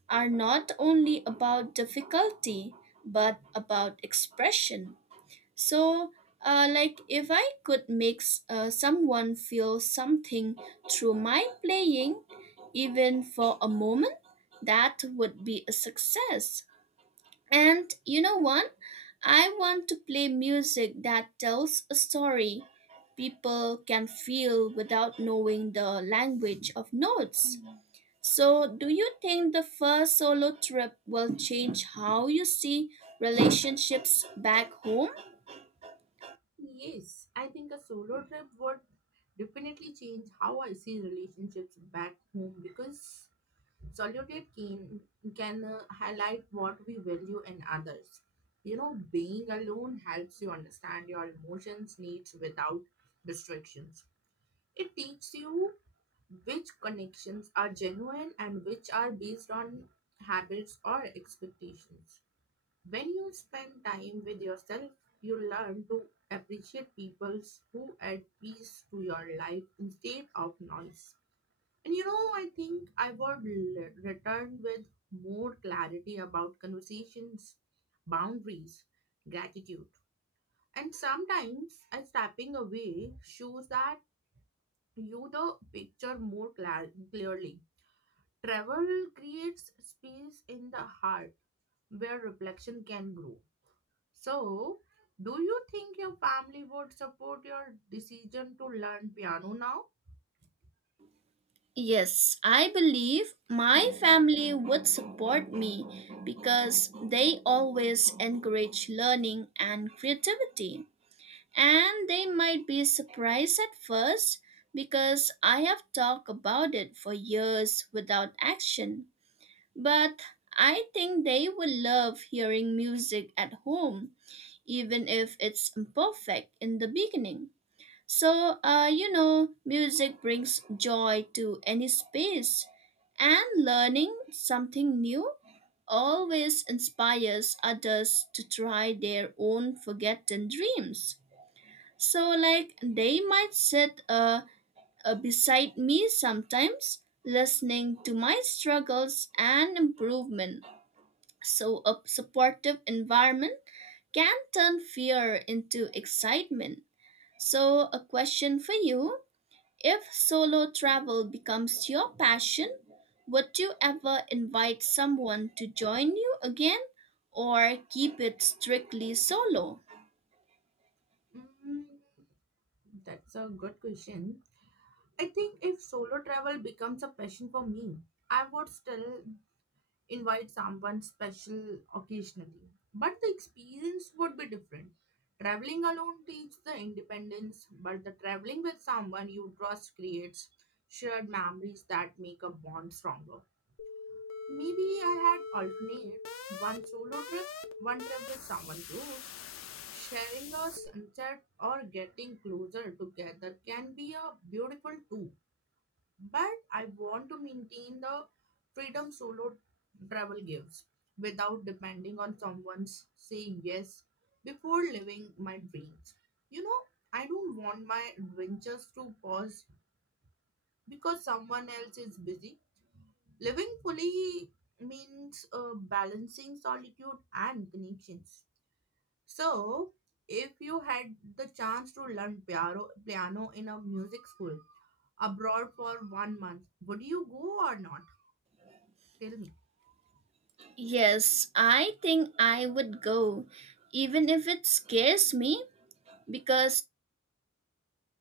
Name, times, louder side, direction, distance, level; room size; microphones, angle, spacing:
voice 1, 0.1-4.9 5.6-6.1 6.4-14.2 14.6-16.6 17.5-27.8 28.2-35.9 36.2-36.3 101.8-110.8 111.2-114.4 114.7-119.0 119.8-127.5 128.1-132.7 133.2-135.3 135.9-141.1 141.7-144.5 145.0-147.0 147.2-150.8 151.4-156.8 157.4-159.2 159.8-162.8 163.3-166.9 167.3-170.0 240.6-245.6 246.3-246.8, right 5 dB, 30° right, 0.4 m, -28 dB
voice 2, 36.6-38.8 39.4-43.2 43.8-48.0 48.6-52.8 53.2-53.9 54.8-55.7 56.3-59.9 60.2-62.0 62.8-64.9 65.2-70.9 71.8-74.8 75.1-77.4 78.1-78.7 79.3-79.9 80.7-84.0 85.0-87.6 88.4-89.5 90.0-91.3 91.9-93.4 94.2-94.8 95.2-99.8 171.3-172.0 172.9-174.4 175.2-178.0 178.3-179.4 180.1-184.9 185.4-190.5 190.9-193.4 194.5-196.2 196.5-197.5 197.8-199.2 199.9-205.3 206.2-208.2 208.8-209.6 210.0-210.7 211.2-213.0 213.3-213.9 214.4-216.0 216.5-216.8 217.1-219.5 220.9-222.5 222.9-223.0 223.4-224.5 224.8-228.2 229.3-229.9 230.3-234.6 235.2-238.1 239.2-239.5, right 4 dB, 55° right, 0.7 m, -37 dB
sound 1, 193.8-200.9, left 5 dB, 85° left, 0.6 m, -43 dB
5.5 x 2.5 x 2.8 m
head